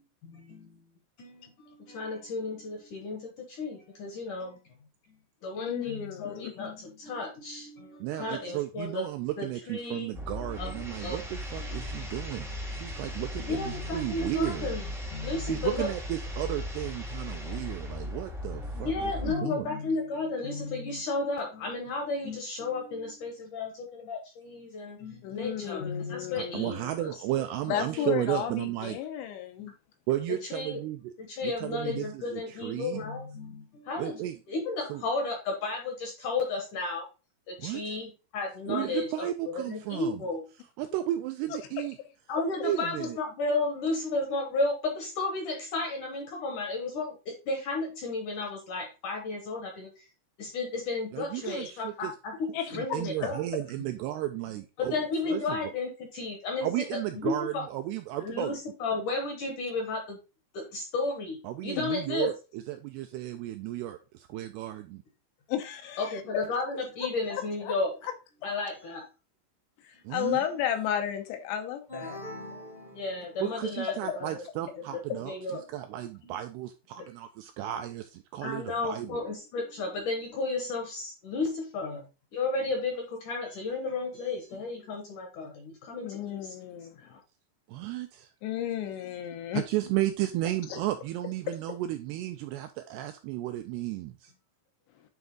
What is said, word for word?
I'm trying to tune into the feelings of the tree because, you know, the one you told me not to touch. Now, so you know I'm looking at you from the garden. I'm like, what the fuck is she doing? She's like, look at this. It's pretty weird. She's looking at this other thing kind of weird. Like, what the fuck? Yeah, no, we're back in the garden. Lucifer, you showed up. I mean, how dare you just show up in the spaces where I'm talking about trees and nature? Because that's where it well, how do, well, I'm, I'm showing up and I'm like, well, you're the telling tree, me that, the tree of knowledge of good and evil, right? How wait, wait. Even the, hold up, the Bible just told us now the what? tree has knowledge. Where did the Bible of come from? Evil. I thought we was in the E. Oh, yeah, the Bible's not real, Lucifer's not real, but the story's exciting. I mean, come on, man. It was what they handed to me when I was like five years old. I've been, it's been, it's been indoctrinated. So I, I think it's in your hand in the garden, like. But oh, then we with your identities. I mean, are we in the garden? Are we? Are we Lucifer, where would you be without the, the, the story? Are we you in don't New exist. York? Is that what you're saying? We in New York Square Garden? Okay, so the Garden of Eden is New York. I like that. I love that modern tech. I love that. Yeah, the well, she's got like stuff popping up. She's got like Bibles popping out the sky. Or calling I know, it a Bible. Scripture, but then you call yourself Lucifer. You're already a biblical character. You're in the wrong place. But then you come to my garden. You've come into mm. this space now. What? Mm. I just made this name up. You don't even know what it means. You would have to ask me what it means.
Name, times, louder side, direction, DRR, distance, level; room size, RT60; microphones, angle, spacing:
voice 1, 0.2-0.8 1.2-4.6 5.1-9.1 9.4-11.2 11.6-12.1 12.9-13.2 13.5-14.8 15.1-15.9 18.5-28.4 29.6-29.7 30.3-30.8 31.2-37.1 37.5-40.4 42.3-50.1 50.4-53.4 53.8-53.9 54.8-56.9 57.1-57.6 58.2-60.2 60.5-62.3 66.0-67.9 68.4-69.1 72.9-75.6 76.2-76.3 77.0-77.1 78.4-86.5 87.0-87.2 89.0-89.1 89.8-90.0, left 3 dB, 70° left, 2 dB, 2.0 m, -33 dB
voice 2, 5.6-6.5 25.2-27.0 27.7-29.7 51.5-51.7 52.5-53.0 65.5-66.2 67.3-67.7 69.8-72.2 72.5-72.6 74.1-74.2 86.0-87.0 88.4-89.6 90.7-90.8 91.5-91.6, left 10 dB, 85° left, 6 dB, 3.0 m, -33 dB
voice 3, 8.0-14.7 15.5-18.9 19.3-19.7 26.4-29.0 30.1-31.1 31.4-33.0 34.0-34.4 34.9-35.0 37.6-37.8 38.7-40.2 40.8-42.0 42.6-43.2 51.1-52.1 52.7-55.0 55.3-55.6 56.6-58.6 61.4-65.0 70.0-70.4 73.4-75.3 75.7-79.2 87.7-88.3 89.5-94.3, right 14 dB, 85° right, 7 dB, 2.3 m, -34 dB
sound 1, 10.1-19.3, left 1 dB, 5° right, 0.4 m, -37 dB
sound 2, 71.9-73.7, left 1 dB, 35° left, 0.9 m, -43 dB
9.1 x 3.5 x 3.7 m, 0.30 s
omnidirectional pair, 5.0 m